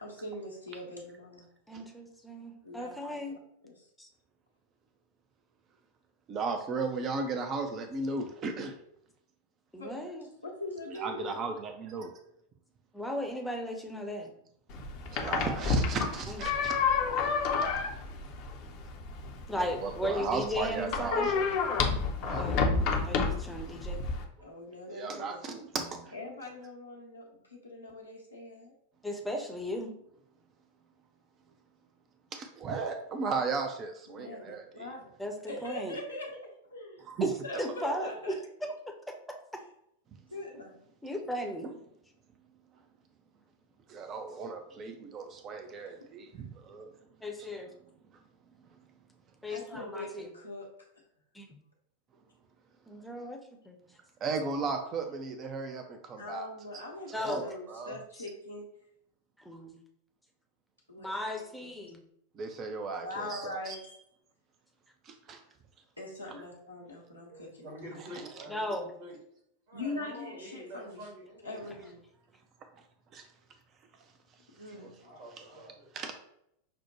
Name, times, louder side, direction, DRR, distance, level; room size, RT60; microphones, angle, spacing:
voice 1, 0.0-1.5 2.6-3.2 3.6-3.8 9.8-11.5 17.5-17.8 24.4-25.5 26.1-28.7 34.1-35.0 35.5-36.3 36.7-37.0 37.4-38.4 40.3-40.8 49.5-50.7 56.2-58.6 60.9-61.1 61.3-61.7 63.0-64.0 66.0-68.0 69.7-71.0 71.4-72.0 74.5-74.9, left 2 dB, 85° left, -4 dB, 0.9 m, -42 dB
voice 2, 1.7-3.4 4.0-4.1 9.7-10.3 12.9-14.3 16.3-16.4 19.5-21.3 22.4-22.7 23.0-24.0 29.0-29.9 35.2-36.0 37.2-37.3 37.6-38.9 39.5-39.6 41.0-41.7 47.2-47.7 49.4-50.3 51.3-51.5 52.9-53.4 53.7-53.8 57.1-57.4 58.2-58.3 59.4-59.8 61.0-62.0 68.5-68.9, left 1 dB, 5° left, 2 dB, 0.7 m, -36 dB
voice 3, 6.3-8.8 10.9-12.1 15.1-16.7 19.6-21.5 22.2-22.5 24.0-24.1 24.9-26.1 32.3-34.9 37.1-37.3 43.9-46.9 47.4-47.5 54.2-56.5 57.2-58.0 62.4-63.8 65.1-65.4 73.1-73.2 75.9-76.2, right 4 dB, 30° right, 6 dB, 0.5 m, -35 dB
sound 1, 14.7-24.2, left 5 dB, 40° left, 0.6 m, -30 dB
voice 4, 67.3-69.2 69.7-71.8 74.8-76.1, equal, 50° right, 0 dB, 1.4 m, -47 dB
5.9 x 2.1 x 2.9 m, 0.73 s
figure-of-eight pair, 90°, 0 cm